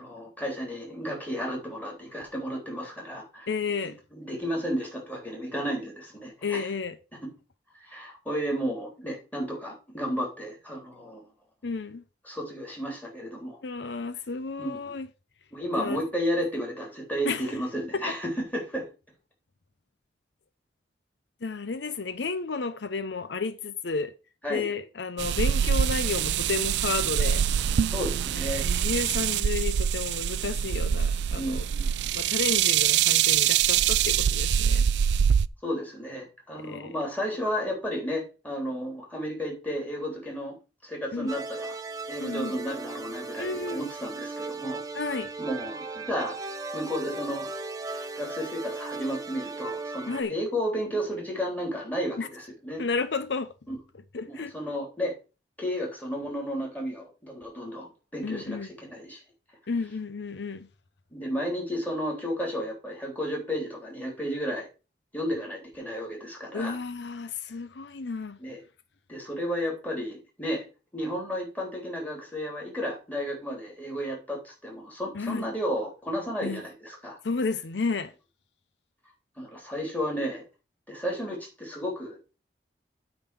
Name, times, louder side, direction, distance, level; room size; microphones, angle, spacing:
voice 1, 0.0-3.5 3.8-6.7 7.2-7.3 7.8-11.2 12.3-13.6 14.6-15.0 15.5-18.9 24.4-24.7 27.9-28.7 31.3-31.9 35.6-40.6 40.8-41.8 42.1-44.8 45.4-46.4 46.7-47.5 47.9-52.8 53.7-53.8 54.3-55.1 55.6-57.9 58.1-59.2 61.1-64.7 65.1-66.8 68.4-68.6 69.1-70.6 70.9-77.2 79.4-80.4 80.9-82.2, equal, 10° left, 3.6 m, -33 dB
voice 2, 3.5-4.0 6.4-7.0 11.6-12.0 13.6-15.1 15.8-16.0 17.3-17.4 17.9-18.0 21.4-24.1 24.5-27.4 28.1-31.7 32.1-34.9 36.6-37.0 41.1-41.3 42.2-42.6 43.4-43.9 44.9-45.3 50.1-50.4 52.2-52.3 52.8-53.5 54.1-54.5 58.2-58.7 59.7-60.7 66.5-68.4 75.1-75.5 76.4-76.6 77.2-78.1, left 4 dB, 80° left, 0.7 m, -32 dB
sound 1, 25.2-35.5, right 9 dB, 75° right, 0.3 m, -24 dB
sound 2, 41.3-50.2, right 3 dB, 20° right, 1.0 m, -37 dB
8.9 x 4.0 x 6.9 m
head